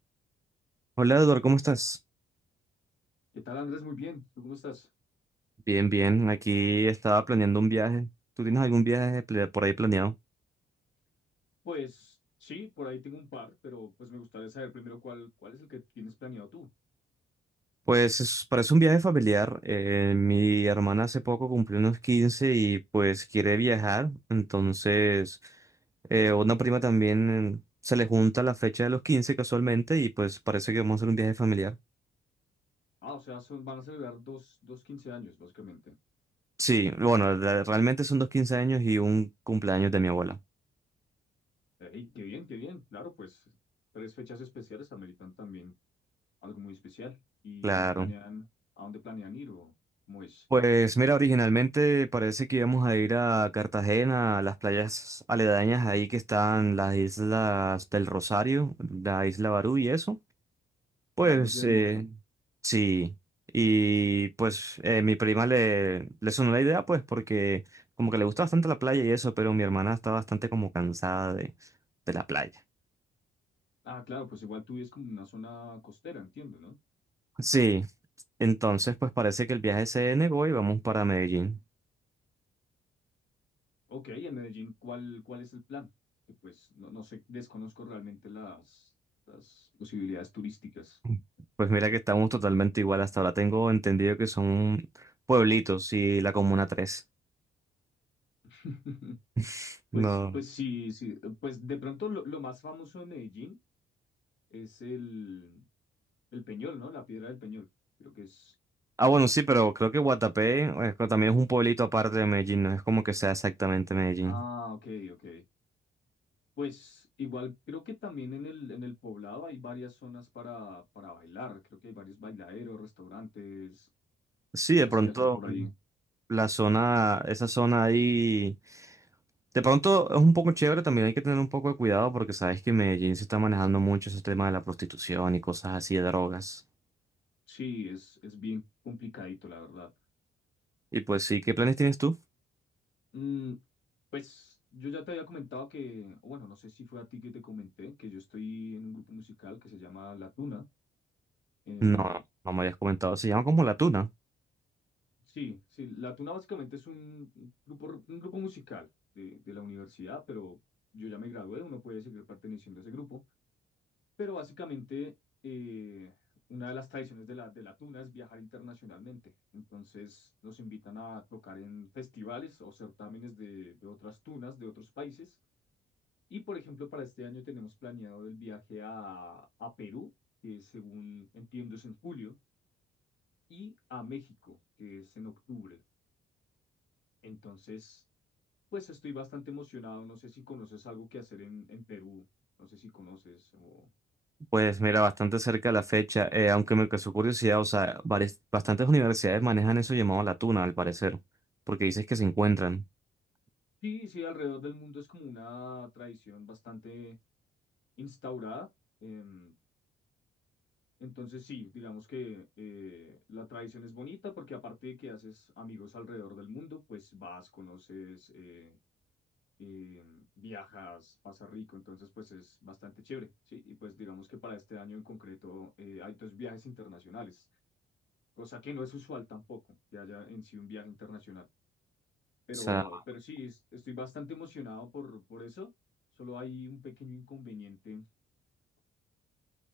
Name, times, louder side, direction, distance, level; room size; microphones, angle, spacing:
voice 1, 1.0-2.0 5.7-8.1 8.4-10.1 17.9-25.6 26.1-27.6 27.8-31.8 36.6-40.4 47.6-48.1 50.5-60.2 61.2-62.0 62.6-63.1 63.5-71.5 72.1-72.5 77.4-77.9 78.4-81.6 91.6-97.0 99.4-100.3 109.0-114.3 124.5-125.4 126.3-129.0 129.5-136.6 140.9-142.1 151.8-152.2 152.5-154.1 194.5-201.2 201.7-202.8 232.6-232.8, right 3 dB, 15° right, 0.3 m, -26 dB
voice 2, 3.3-4.9 11.6-16.7 33.0-35.9 41.8-43.4 43.9-45.7 46.4-48.5 48.8-49.7 50.1-50.5 61.2-62.0 73.8-76.8 83.9-85.9 86.3-88.9 89.3-91.0 98.4-99.2 99.9-103.6 104.5-105.7 106.3-107.7 108.0-108.5 114.2-115.4 116.6-123.9 124.7-125.7 137.5-139.9 143.1-143.6 144.1-150.7 151.7-152.2 155.3-158.9 159.2-160.6 160.9-163.2 164.2-165.1 165.4-166.1 166.5-169.2 169.5-175.4 176.3-180.1 180.4-182.4 183.5-185.8 187.2-188.0 188.7-192.2 192.6-193.9 203.8-207.2 208.0-208.7 209.0-209.5 211.0-218.8 219.6-227.5 228.4-229.6 229.9-231.5 232.5-235.7 236.2-238.0, left 5 dB, 65° left, 1.8 m, -42 dB
3.2 x 3.1 x 3.1 m
cardioid pair, 90°, 20 cm